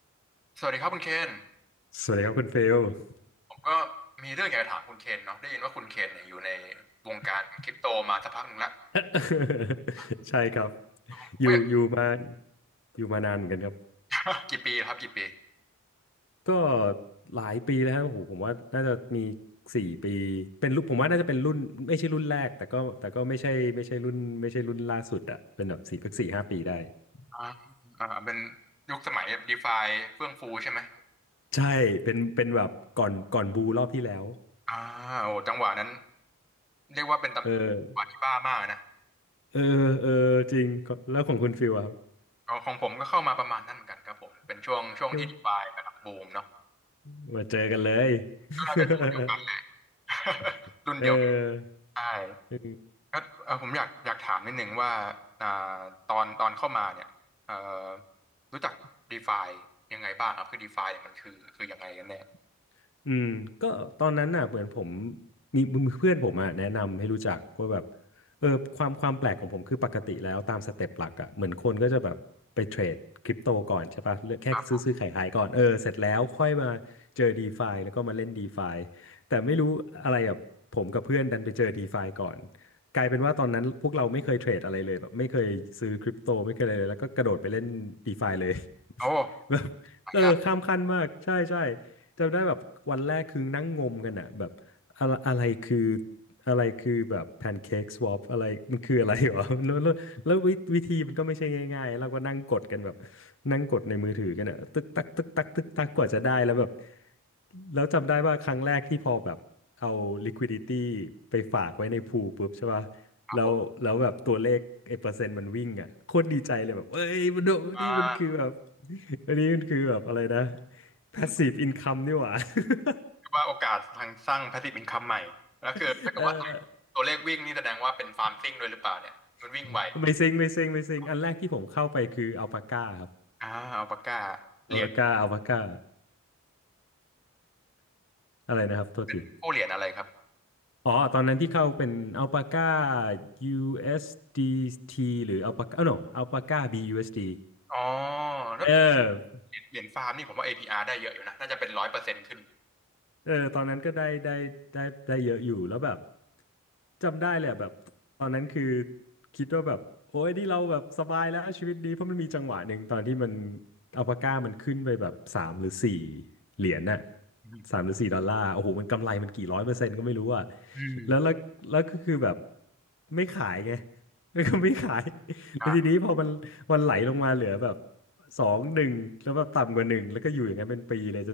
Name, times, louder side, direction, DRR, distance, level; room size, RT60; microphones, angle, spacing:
voice 1, 0.6-1.4 3.6-8.8 11.1-11.6 14.1-15.3 27.3-27.5 28.0-28.6 28.9-30.9 34.7-36.0 36.9-37.5 38.0-38.8 42.5-46.4 48.6-49.6 50.1-50.6 50.9-51.3 52.0-52.3 53.1-57.1 57.5-58.0 58.5-58.8 59.1-59.6 59.9-62.2 74.5-74.8 89.0-89.3 90.1-90.3 113.3-113.4 117.8-118.2 121.2-121.3 123.3-125.3 125.6-126.5 126.9-129.1 129.4-129.9 133.4-134.4 134.7-134.9 139.1-139.2 139.4-140.1 147.7-148.7 149.5-152.4 167.4-167.6 170.7-171.1 175.6-175.8, equal, ahead, 7 dB, 1.5 m, -32 dB
voice 2, 1.9-3.0 8.9-10.8 11.1-12.3 13.0-13.7 16.5-17.0 17.3-19.3 19.7-26.9 31.5-34.3 37.4-37.8 39.5-41.9 45.1-45.3 47.1-48.2 48.5-49.3 51.0-51.6 52.6-52.8 63.1-65.2 65.5-67.8 68.4-72.1 72.6-73.0 73.2-76.8 77.2-80.4 80.7-82.4 82.9-88.6 89.5-89.7 90.1-91.8 92.2-94.5 95.0-96.0 96.5-106.7 107.5-109.4 109.8-112.9 113.3-118.5 118.8-120.6 121.1-123.0 126.2-126.6 129.7-133.1 134.7-135.8 138.5-139.2 140.8-147.4 148.6-149.2 153.3-156.0 157.0-157.7 158.2-158.9 159.3-159.8 160.1-163.6 163.9-166.2 166.6-167.0 167.7-170.8 171.1-172.4 173.1-173.8 174.3-177.8 178.4-181.3, left 3 dB, 60° left, 10 dB, 1.1 m, -28 dB
29.5 x 14.0 x 7.1 m, 0.71 s
head